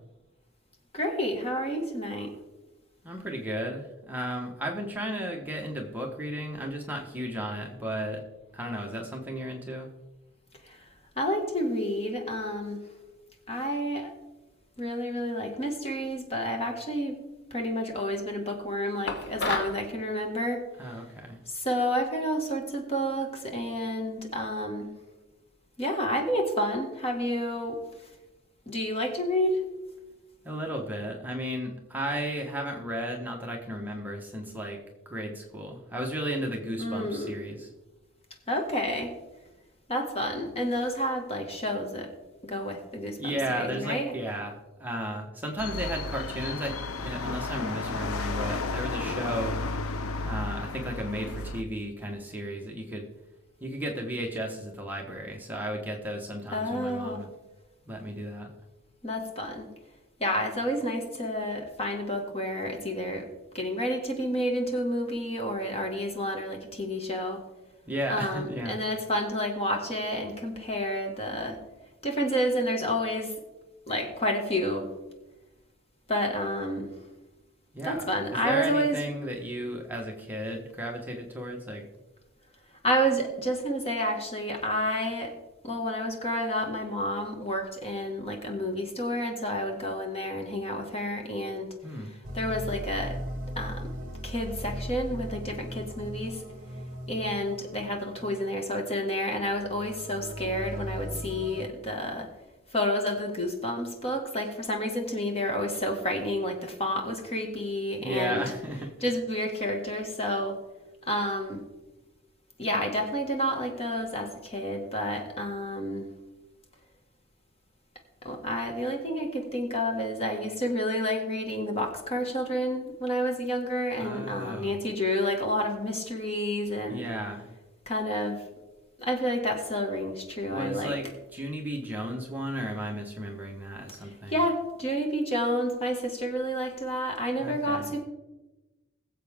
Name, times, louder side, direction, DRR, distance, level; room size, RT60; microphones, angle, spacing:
voice 1, 0.9-2.3 10.7-10.8 11.2-12.8 13.5-14.1 14.8-17.2 17.5-20.6 21.5-24.9 25.8-27.8 28.7-29.6 36.8-37.4 38.5-39.1 39.9-42.1 42.4-44.1 56.5-57.2 59.0-59.7 60.2-63.3 63.5-67.4 68.1-71.6 72.0-73.3 73.9-74.9 76.1-76.9 77.8-79.0 82.8-85.3 85.6-91.7 92.1-93.2 93.6-93.9 94.2-96.4 97.1-102.3 102.7-108.5 109.0-110.6 111.1-111.6 112.6-116.1 118.2-127.0 127.9-128.4 129.0-130.9 134.3-138.0, equal, 30° left, 3 dB, 1.9 m, -30 dB
voice 2, 3.0-8.2 8.5-9.9 20.8-21.4 30.4-34.8 35.0-37.7 43.2-49.6 50.2-53.1 53.6-57.3 57.9-58.5 67.8-68.8 77.7-81.8 91.8-92.1 108.0-108.9 124.0-124.8 126.8-127.5 130.4-134.4 137.4-137.9, equal, 10° right, 0 dB, 1.3 m, -34 dB
sound 1, 19.1-19.8, left 3 dB, 55° left, 1.3 m, -30 dB
sound 2, 45.6-51.6, left 3 dB, 85° left, 0.7 m, -33 dB
sound 3, 92.2-101.7, equal, 40° right, 1.5 m, -38 dB
21.5 x 7.6 x 3.6 m, 1.1 s
head